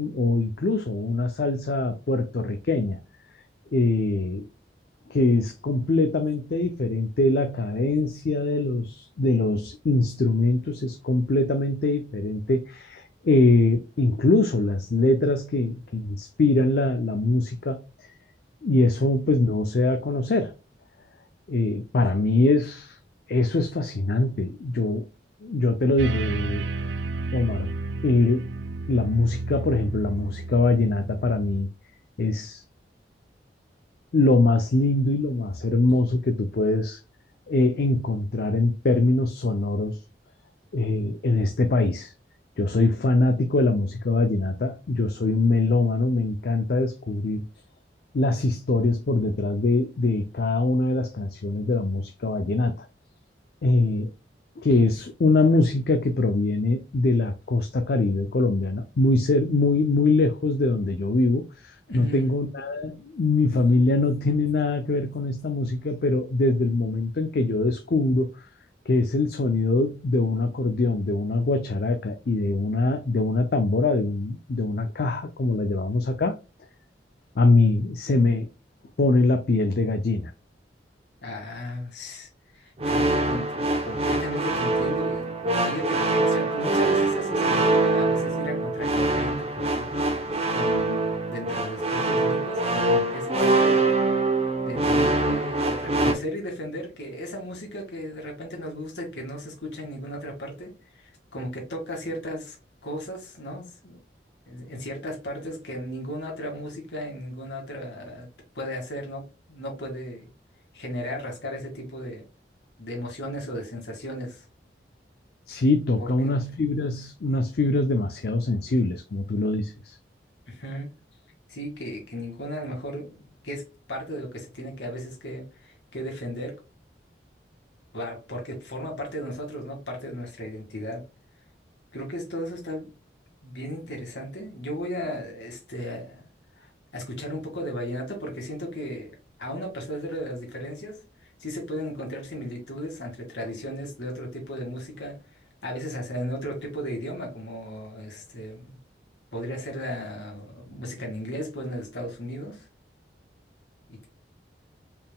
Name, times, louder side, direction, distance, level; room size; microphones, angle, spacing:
voice 1, 0.0-3.0 3.7-4.4 5.1-17.8 18.6-20.5 21.5-23.0 23.3-25.1 25.4-26.6 27.3-27.7 28.0-28.5 28.9-31.7 32.2-32.6 34.1-37.0 37.5-40.0 40.7-42.1 42.6-47.5 48.1-52.8 53.6-54.1 54.6-68.3 68.9-76.4 77.4-78.5 79.0-80.3 115.5-119.9, left 2 dB, 60° left, 0.4 m, -23 dB
sound 1, 26.0-31.6, right 2 dB, 80° right, 0.4 m, -31 dB
voice 2, 61.9-62.3 81.2-82.3 82.5-85.3 85.6-89.9 90.5-93.8 94.6-100.7 101.0-102.6 102.8-104.0 104.5-108.3 108.5-110.3 110.7-112.2 112.8-114.4 116.0-116.4 120.5-120.9 121.5-126.5 127.9-131.0 131.9-132.9 133.4-136.3 136.6-136.7 136.9-139.1 139.4-141.0 141.4-145.2 145.6-148.8 149.3-152.6 153.9-154.1, equal, 85° left, 1.8 m, -35 dB
sound 2, 82.8-96.1, right 2 dB, 35° right, 0.7 m, -24 dB
4.3 x 3.6 x 2.2 m
head